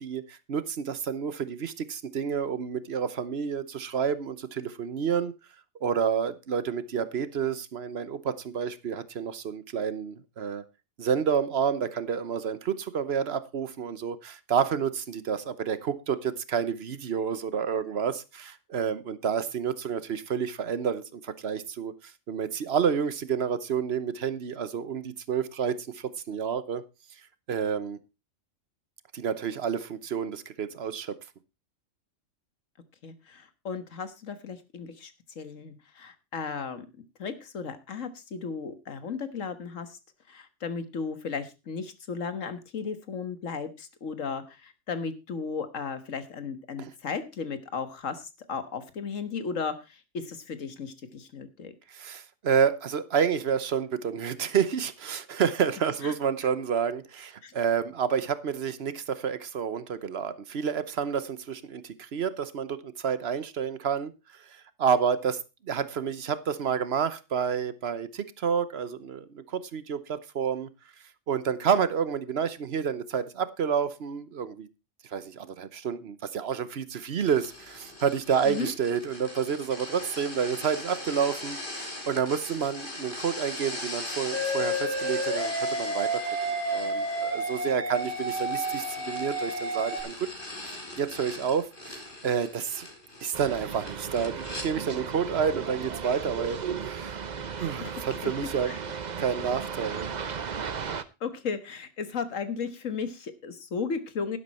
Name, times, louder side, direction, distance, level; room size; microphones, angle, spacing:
voice 1, 0.0-5.3 5.8-10.6 11.0-26.8 27.5-28.0 29.1-31.2 46.8-46.9 51.9-64.1 64.4-70.7 71.3-74.7 75.1-81.6 82.1-86.2 86.7-90.3 91.0-92.9 93.2-97.3 97.6-98.7 99.2-100.1, right 7 dB, 55° right, 1.1 m, -29 dB
voice 2, 33.0-36.9 37.2-40.0 40.3-51.7 56.0-56.1 57.4-57.5 78.4-78.7 97.5-98.3 98.7-98.8 101.2-104.4, left 5 dB, 80° left, 1.7 m, -35 dB
sound 1, 77.2-94.7, left 1 dB, 40° left, 3.2 m, -40 dB
sound 2, 84.3-90.0, right 1 dB, 10° left, 4.2 m, -30 dB
sound 3, 93.3-101.0, right 6 dB, 40° right, 0.8 m, -35 dB
11.5 x 11.0 x 4.2 m
omnidirectional pair, 1.3 m